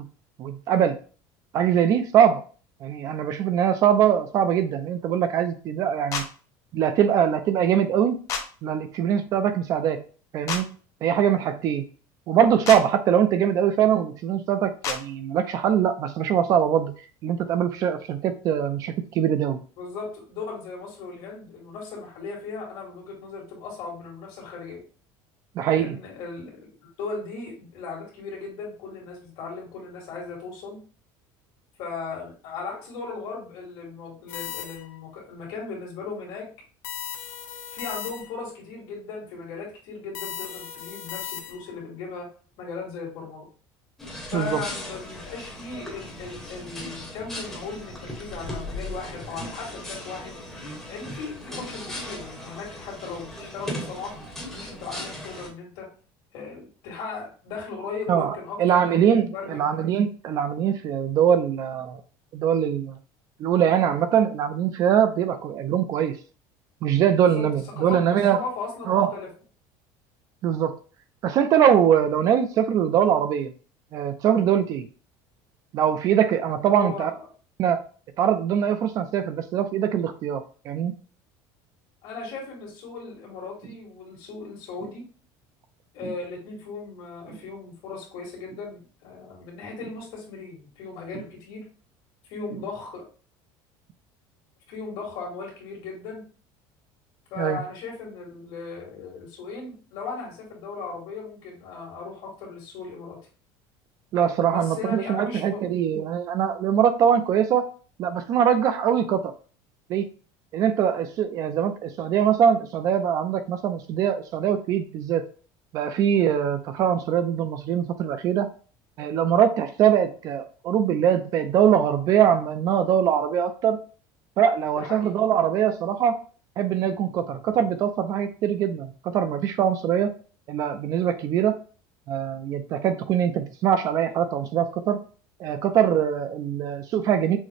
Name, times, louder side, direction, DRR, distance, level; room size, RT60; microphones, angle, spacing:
voice 1, 0.4-1.0 1.5-2.4 2.8-6.2 6.7-8.2 8.6-10.0 10.3-10.7 11.0-11.9 12.3-16.9 17.2-19.6 25.6-26.0 44.3-44.6 58.1-62.0 62.3-63.0 63.4-66.2 66.8-68.4 68.9-69.1 70.4-70.8 71.2-73.5 73.9-74.9 75.7-77.1 77.6-77.8 78.2-80.9 87.3-87.4 97.4-97.6 104.1-107.7 108.0-109.3 109.9-110.1 110.5-115.2 115.7-118.5 119.0-123.8 124.4-126.2 126.6-130.1 130.5-131.5 132.1-135.0 135.4-137.4, right 9 dB, 40° right, 10 dB, 0.4 m, -22 dB
sound 1, 6.1-6.3 8.3-8.4 10.5-10.6 12.6-12.8 14.8-15.0, left 6 dB, 35° left, 0.7 m, -28 dB
voice 2, 19.8-24.8 25.7-26.7 27.0-30.8 31.8-36.5 37.7-42.3 42.6-43.5 44.3-50.4 50.9-54.1 54.5-55.9 56.3-59.6 67.1-67.5 67.8-69.3 76.7-77.2 82.0-85.0 85.9-91.6 92.3-93.0 94.7-96.2 97.3-103.2 104.4-105.7 124.8-125.1, left 4 dB, 55° left, -2 dB, 2.1 m, -37 dB
sound 2, 34.3-35.1 36.8-38.5 40.1-41.8, left 10 dB, 75° left, 0.8 m, -37 dB
sound 3, 44.0-55.5, left 1 dB, 5° left, 1.0 m, -37 dB
6.2 x 2.1 x 3.2 m, 0.38 s
cardioid pair, 175°, 10 cm